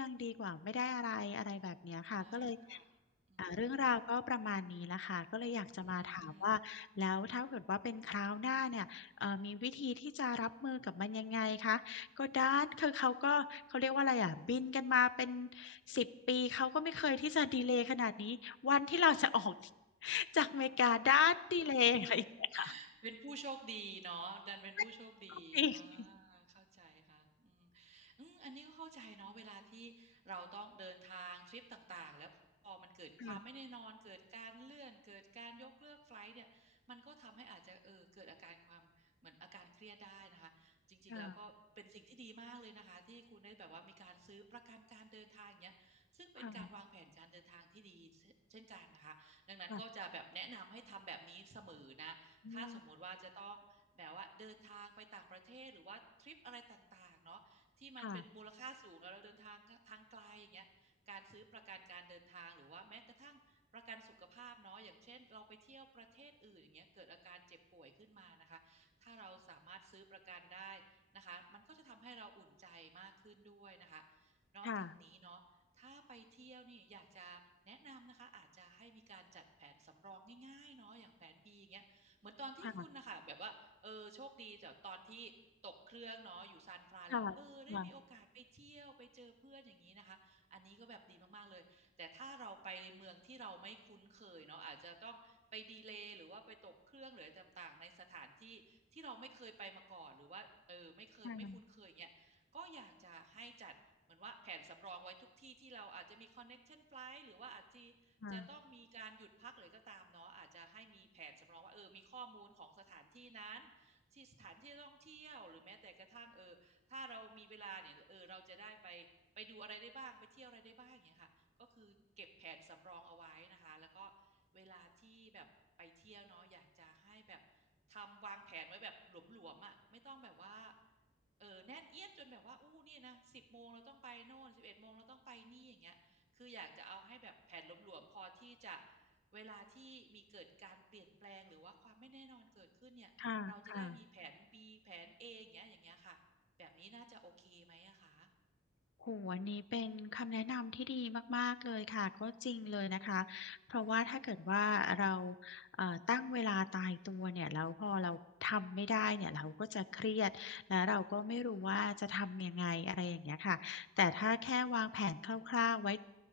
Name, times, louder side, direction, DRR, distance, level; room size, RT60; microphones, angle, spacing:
voice 1, 0.0-2.8 3.4-19.5 20.0-22.2 22.5-22.7 25.5-26.1 33.2-33.4 41.1-41.3 46.4-46.7 49.7-49.8 52.5-52.8 58.0-58.2 74.6-74.9 82.8-82.9 87.1-87.4 87.7-87.9 101.2-101.6 108.2-108.5 143.2-144.0 149.0-166.0, left 6 dB, 85° left, 17 dB, 0.5 m, -36 dB
voice 2, 2.0-2.8 3.3-3.9 5.7-6.5 21.5-22.3 22.5-32.3 32.6-70.8 71.1-75.4 75.8-85.3 85.6-103.7 104.1-119.1 119.4-121.3 121.8-124.1 124.5-125.5 125.8-127.4 127.9-130.7 131.4-138.9 139.3-143.1 143.5-146.2 146.6-148.3, right 4 dB, 35° right, 5 dB, 1.4 m, -53 dB
19.0 x 13.5 x 3.9 m, 1.0 s
head